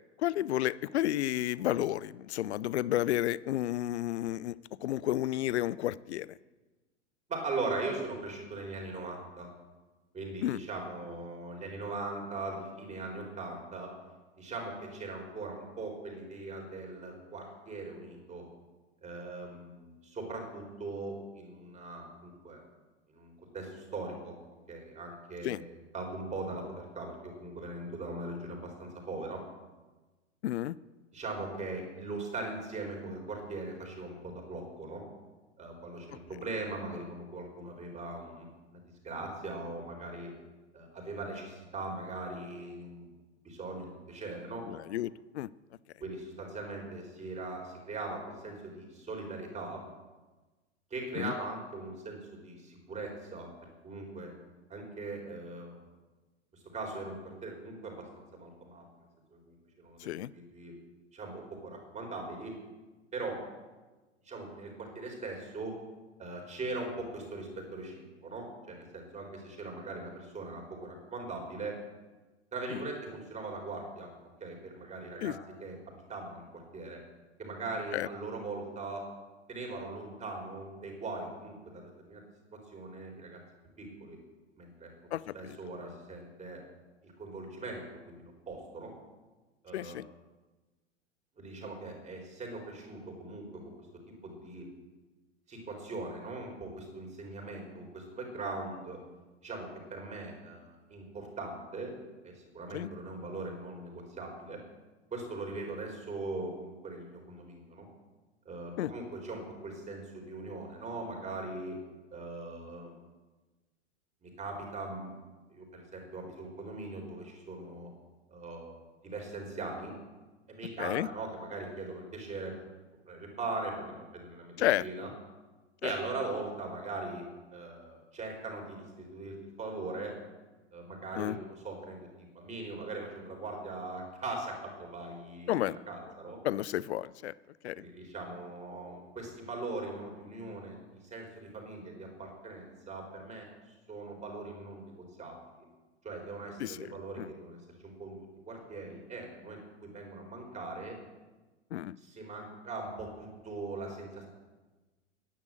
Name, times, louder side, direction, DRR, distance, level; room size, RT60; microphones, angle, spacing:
voice 1, 0.2-6.3 10.4-10.6 25.4-25.6 30.4-30.8 44.7-45.5 51.2-51.3 60.0-60.3 72.7-72.8 75.2-75.4 77.9-78.1 85.1-85.6 89.7-90.1 102.7-102.9 108.8-108.9 120.8-121.1 124.6-124.8 125.8-125.9 131.2-131.4 135.5-135.8 136.4-137.3 137.6-137.8 146.6-146.9 147.2-147.3 151.7-152.0, left 13 dB, 65° left, 20 dB, 0.5 m, -31 dB
voice 2, 7.3-9.5 10.1-13.9 14.4-18.4 19.0-22.6 23.1-24.4 24.7-29.4 31.1-35.0 35.6-40.3 40.7-43.1 43.4-44.6 46.0-49.8 50.9-53.5 53.8-54.3 54.7-55.8 56.5-58.8 59.3-60.7 61.1-62.6 63.1-63.4 64.2-65.8 66.2-71.8 72.5-74.1 74.4-77.0 77.4-79.1 79.5-82.2 82.5-83.4 83.8-84.2 84.6-84.9 85.3-86.6 87.0-88.9 89.6-90.0 91.4-93.7 94.2-94.7 95.5-99.0 99.4-101.9 102.2-104.6 105.1-107.9 108.4-111.8 112.1-113.0 114.2-115.2 115.5-117.9 118.3-118.8 119.0-119.9 120.5-122.6 123.1-125.1 125.8-127.2 127.5-130.1 130.7-136.4 137.8-140.8 141.1-143.5 143.9-145.6 146.0-147.6 147.8-148.2 148.5-151.0 152.0-154.3, right 2 dB, 20° right, 1 dB, 4.4 m, -40 dB
11.0 x 10.0 x 7.6 m, 1.2 s
figure-of-eight pair, 95°, 36 cm